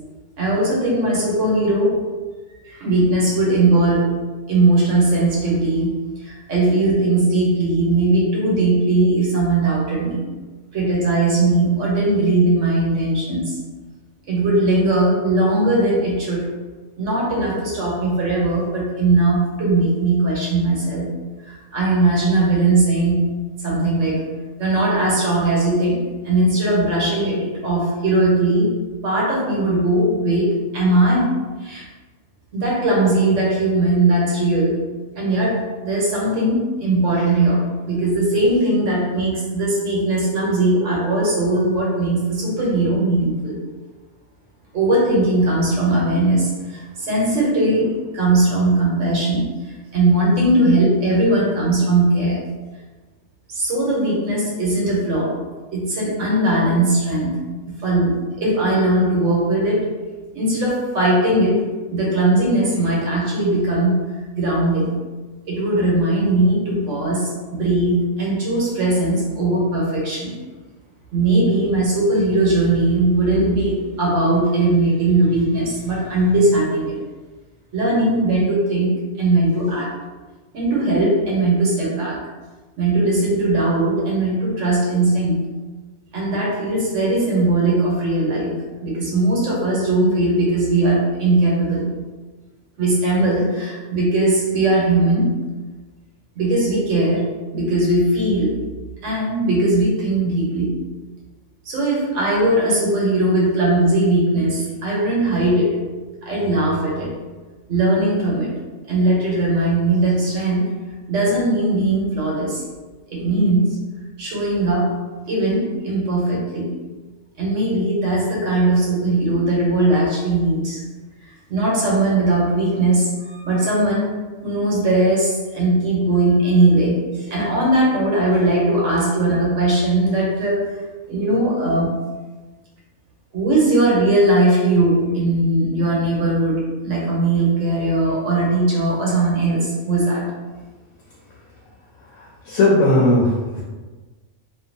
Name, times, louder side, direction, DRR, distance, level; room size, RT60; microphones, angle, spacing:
voice 1, 0.4-2.1 2.6-4.2 4.5-10.2 10.7-13.6 14.2-16.5 17.0-21.1 21.4-23.3 23.6-24.2 24.6-28.7 29.0-31.9 32.5-34.8 35.1-43.6 44.7-52.4 53.5-55.4 55.7-57.4 57.8-59.9 60.3-61.6 61.9-64.0 64.3-65.0 65.5-70.3 71.1-76.9 77.7-78.9 79.2-79.9 80.5-82.2 82.8-85.4 86.1-88.5 88.8-91.9 92.8-95.3 96.3-97.2 97.5-98.6 99.0-100.7 101.6-105.8 106.2-107.1 107.7-108.5 108.9-110.7 111.1-112.6 113.1-113.8 114.2-115.0 115.3-116.7 117.4-120.8 121.2-130.6 131.1-131.9 133.3-140.3, right 2 dB, 80° right, -5 dB, 1.2 m, -19 dB
voice 2, 142.5-143.6, left 1 dB, 85° left, -5 dB, 1.0 m, -16 dB
2.7 x 2.3 x 2.5 m, 1.3 s
omnidirectional pair, 1.3 m